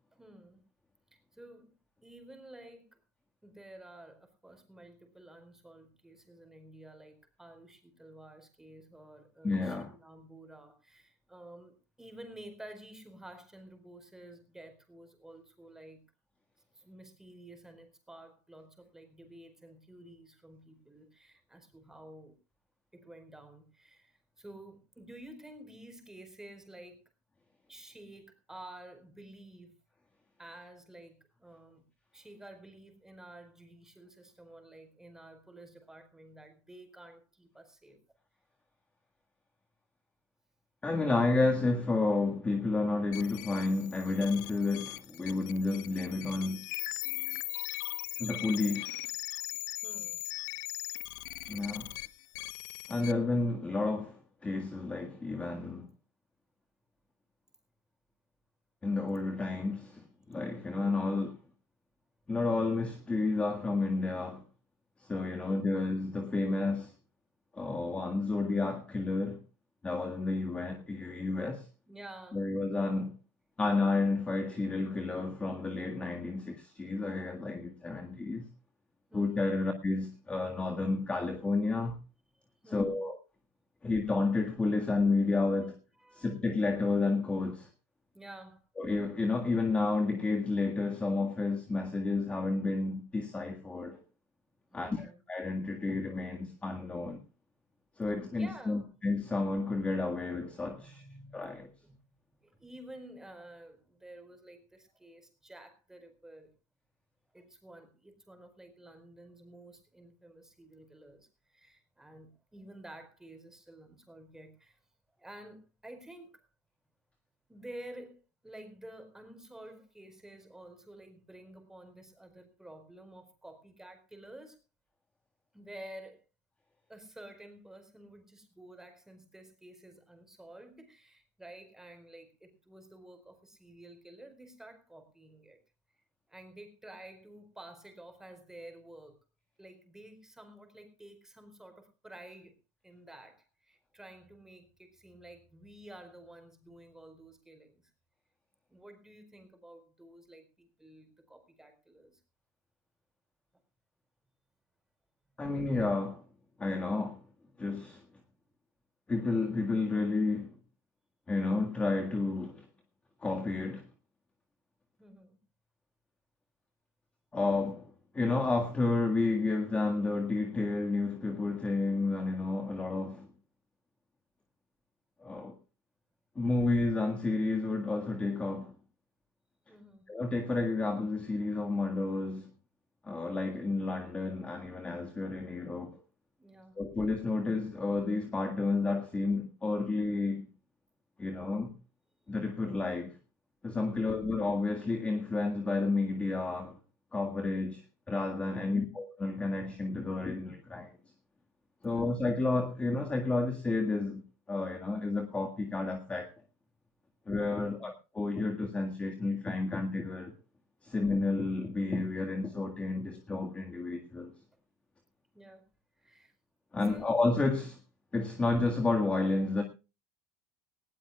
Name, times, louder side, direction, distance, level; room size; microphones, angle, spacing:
voice 1, 0.1-0.7 1.3-1.7 2.0-3.0 3.4-16.0 16.7-22.4 22.9-27.0 27.7-29.7 30.4-31.8 32.1-38.0 49.8-50.2 60.8-61.2 65.4-65.8 71.9-72.5 79.1-79.6 82.4-83.0 85.5-85.7 86.0-86.4 88.1-88.6 94.7-95.2 98.3-98.9 100.7-102.0 102.4-106.5 107.3-114.8 115.2-116.5 117.5-124.6 125.5-126.2 126.9-135.6 136.3-139.2 139.6-142.6 142.8-147.8 148.7-152.2 165.0-165.4 179.7-180.1 186.4-186.8 194.0-194.2 198.6-198.9 201.8-202.2 207.6-207.9 215.3-215.7 216.0-216.3 216.8-217.1, right 1 dB, 5° right, 4.6 m, -51 dB
voice 2, 9.4-10.0 40.8-46.6 48.2-49.1 51.5-51.9 52.9-55.9 58.8-61.3 62.3-64.4 65.0-66.9 67.5-69.4 69.8-71.7 72.3-73.2 73.6-78.5 79.1-82.0 82.7-83.2 83.8-85.8 86.1-87.7 88.8-94.0 94.7-97.2 98.0-101.0 101.3-101.7 155.4-156.2 156.6-157.2 157.6-158.0 159.1-160.6 161.3-162.7 163.2-163.9 167.3-167.9 168.1-173.3 175.2-175.6 176.4-178.7 180.1-182.5 183.0-186.0 186.8-190.5 191.2-191.7 192.3-193.2 193.6-196.8 197.1-200.9 201.8-206.3 207.3-210.3 210.8-214.3 216.7-217.8 218.1-219.6, left 3 dB, 15° left, 1.8 m, -31 dB
sound 1, 43.1-53.1, left 20 dB, 80° left, 1.0 m, -39 dB
19.5 x 17.5 x 2.3 m
cardioid pair, 155°, 9 cm